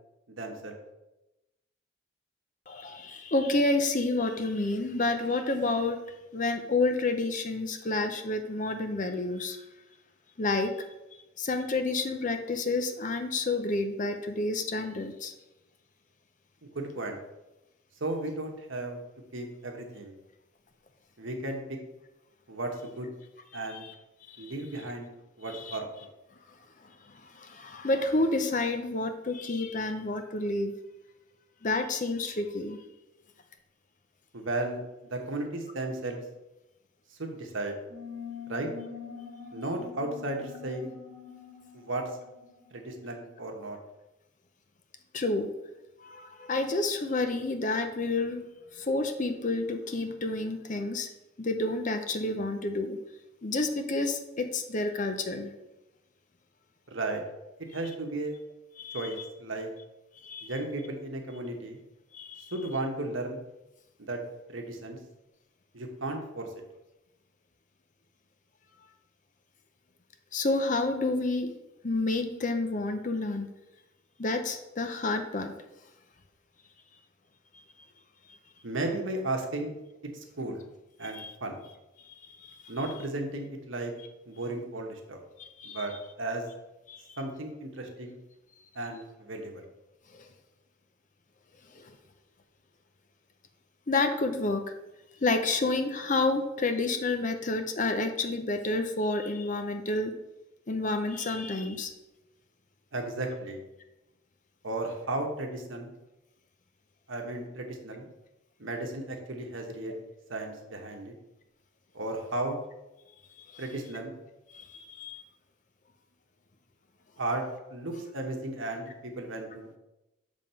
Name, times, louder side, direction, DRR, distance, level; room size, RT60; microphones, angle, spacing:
voice 1, 0.3-0.8 16.7-17.2 18.0-19.0 19.3-20.2 21.2-21.8 22.5-23.1 23.5-23.8 24.4-25.1 25.4-26.1 34.3-36.2 37.2-37.8 38.5-38.7 39.5-40.9 41.7-42.0 42.7-43.8 56.9-57.2 57.7-58.3 58.9-59.7 60.4-61.8 62.5-63.4 64.0-64.2 64.5-65.0 65.7-66.5 78.6-79.7 80.1-80.6 81.0-81.6 82.7-83.9 84.3-85.2 85.6-85.9 86.2-86.5 87.2-88.2 88.7-89.6 102.9-103.6 104.6-105.9 107.1-108.1 108.6-110.0 110.3-111.1 111.9-112.6 113.6-114.1 117.2-117.4 117.7-119.7, right 2 dB, 70° right, 3 dB, 1.1 m, -34 dB
voice 2, 2.7-6.0 6.3-9.6 10.4-10.7 11.4-15.3 23.7-23.9 24.3-24.5 25.5-25.8 27.1-30.7 31.6-32.8 45.1-45.5 46.0-48.4 48.7-51.1 51.4-53.0 53.4-55.5 58.8-59.1 60.2-60.5 62.1-62.5 70.3-71.5 71.8-73.5 74.2-75.5 81.1-81.3 82.1-82.7 85.4-85.8 86.9-87.2 90.1-90.3 91.7-91.9 93.9-94.6 95.2-100.1 100.7-101.9 113.4-113.6 114.5-115.2, left 2 dB, 35° left, 7 dB, 0.6 m, -29 dB
sound 1, 37.9-43.1, left 6 dB, 45° right, 1.6 m, -44 dB
7.3 x 3.5 x 5.6 m, 0.96 s
head